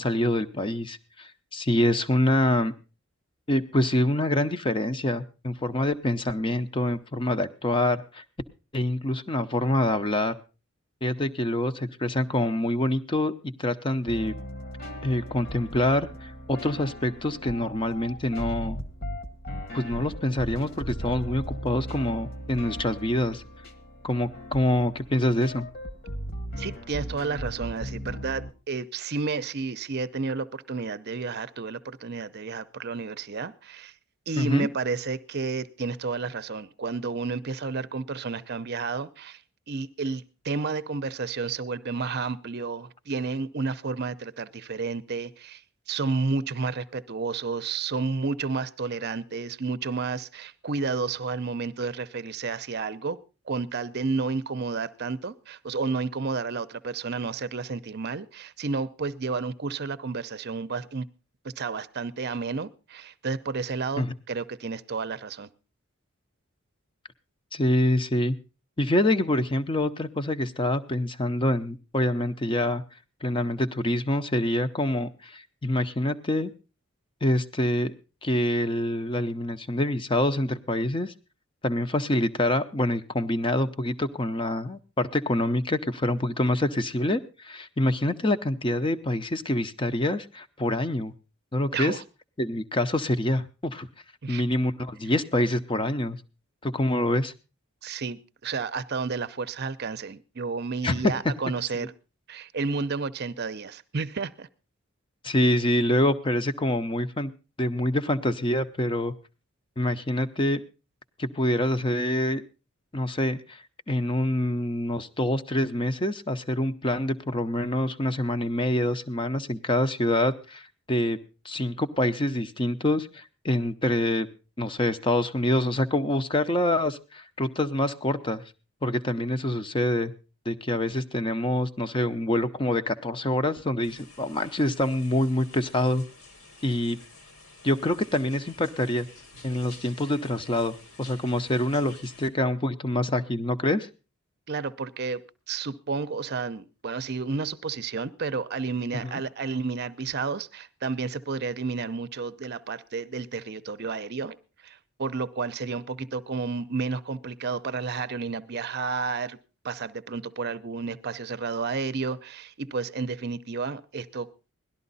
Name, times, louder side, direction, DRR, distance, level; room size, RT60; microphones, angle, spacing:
voice 1, 0.0-2.7 3.5-8.2 8.7-10.3 11.0-13.3 13.6-14.4 15.0-18.8 19.7-23.4 24.0-25.7 34.4-34.7 64.0-64.1 67.5-68.4 68.8-72.8 73.2-76.5 77.2-77.9 78.2-81.1 81.6-91.1 91.5-92.0 92.4-93.9 94.3-96.2 96.6-97.3 100.8-101.1 105.2-107.3 107.6-109.1 109.8-110.6 111.2-112.4 112.9-121.2 121.4-124.3 124.6-128.4 128.8-130.1 130.5-136.0 136.6-137.0 137.6-139.1 139.4-143.9 148.9-149.1, left 1 dB, 25° left, 11 dB, 0.7 m, -26 dB
sound 1, 14.1-28.5, equal, 45° left, 1.4 m, -37 dB
voice 2, 26.6-33.9 34.3-39.4 39.7-45.6 45.9-53.2 53.5-61.1 61.6-65.5 91.7-92.0 94.2-94.4 97.8-101.9 102.3-104.5 144.5-145.2 145.5-154.4 154.6-159.4 159.6-164.3, right 4 dB, 50° right, 15 dB, 0.7 m, -31 dB
sound 2, 133.8-142.3, left 3 dB, 70° left, 2.4 m, -50 dB
17.5 x 12.0 x 4.1 m, 0.32 s
head